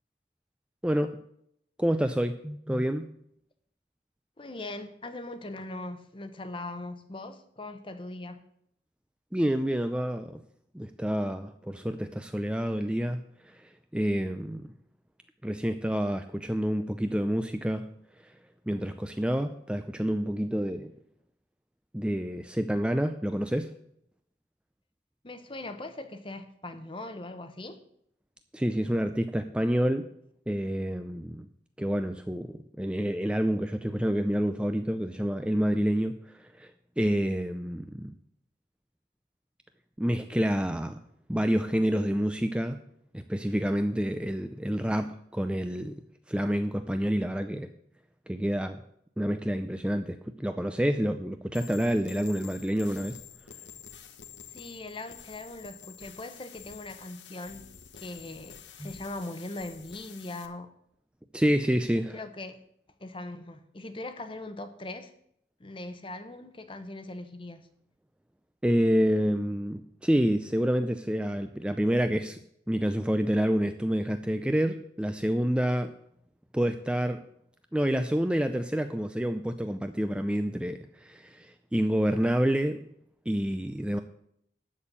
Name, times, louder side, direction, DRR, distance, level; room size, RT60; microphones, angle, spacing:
voice 1, 0.8-1.2 1.8-3.1 9.3-10.4 10.7-14.7 15.4-17.9 18.7-20.9 21.9-23.7 28.5-30.1 30.5-31.5 31.8-36.7 37.0-38.1 40.0-41.0 41.3-42.8 43.1-45.9 46.3-47.7 48.3-48.8 49.2-53.2 58.8-58.9 61.3-62.2 68.6-72.4 72.7-75.9 76.5-77.2 77.7-82.8 83.3-84.0, equal, 5° right, 8 dB, 0.4 m, -28 dB
voice 2, 4.4-8.4 25.2-27.8 54.5-57.7 57.9-60.7 62.1-62.6 63.0-65.1 65.6-67.7, left 2 dB, 30° left, 9 dB, 0.9 m, -40 dB
sound 1, 51.5-60.5, left 8 dB, 85° left, 0.9 m, -49 dB
12.5 x 4.4 x 8.3 m, 0.71 s
head